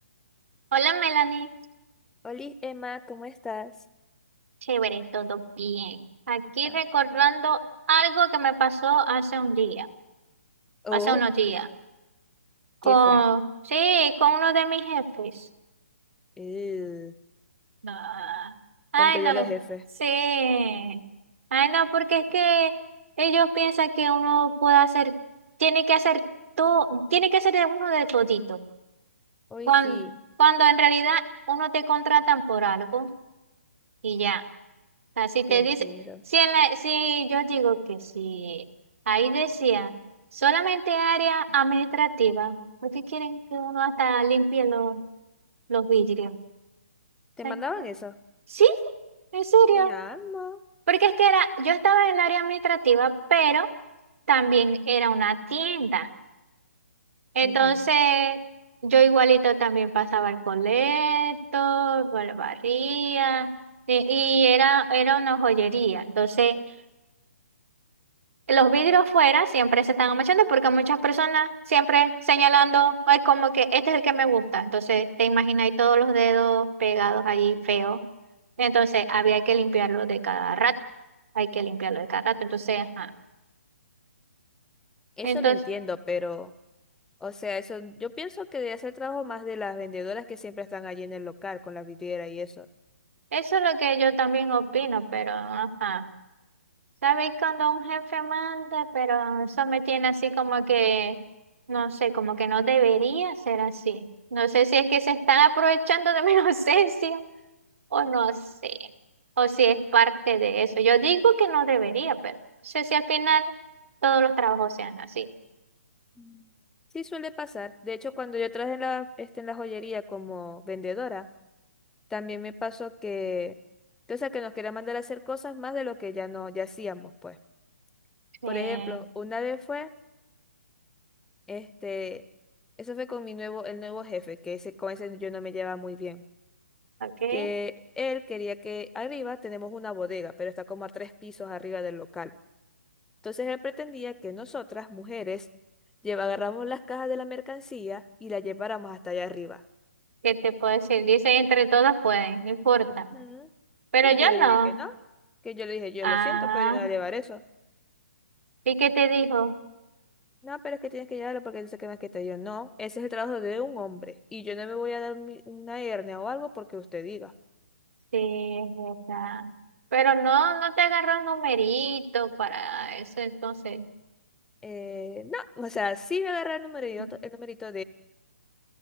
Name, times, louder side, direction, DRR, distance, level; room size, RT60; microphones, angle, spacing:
voice 1, 0.7-1.5 4.6-6.0 6.3-7.6 7.9-9.9 10.9-11.7 12.8-15.5 17.8-18.5 18.9-19.5 20.0-21.0 21.5-22.7 23.2-25.1 25.6-26.2 26.6-28.6 29.7-30.0 30.4-33.1 34.0-34.4 35.2-35.9 36.3-38.6 39.1-40.0 40.3-45.0 45.7-46.4 47.4-47.6 48.5-48.9 49.3-49.9 50.9-53.7 54.3-56.1 57.3-58.4 58.8-63.5 63.9-66.6 68.5-78.0 78.6-80.8 81.3-83.1 85.2-85.6 93.3-96.1 97.0-101.2 101.7-107.2 107.9-108.8 109.4-112.4 112.6-113.5 114.0-115.3 128.4-129.0 137.0-137.5 150.2-153.1 153.9-154.7 156.0-156.8 158.7-159.5 168.1-169.5 169.9-173.9, right 7 dB, 60° right, 8 dB, 2.2 m, -23 dB
voice 2, 2.2-3.7 6.6-6.8 10.8-11.2 12.8-13.2 16.4-17.1 19.0-19.8 29.5-30.2 35.5-36.2 47.4-48.1 49.7-50.6 57.4-57.9 85.2-86.5 87.2-92.7 116.2-116.5 116.9-121.3 122.1-123.6 124.1-127.4 128.5-129.9 131.5-132.2 132.8-136.2 137.3-142.4 143.2-145.5 146.0-149.6 153.1-153.5 154.0-154.9 155.4-157.4 160.4-167.3 174.6-177.8, left 4 dB, 5° left, 15 dB, 0.9 m, -34 dB
29.5 x 17.0 x 7.9 m, 1.0 s
figure-of-eight pair, 135°, 8 cm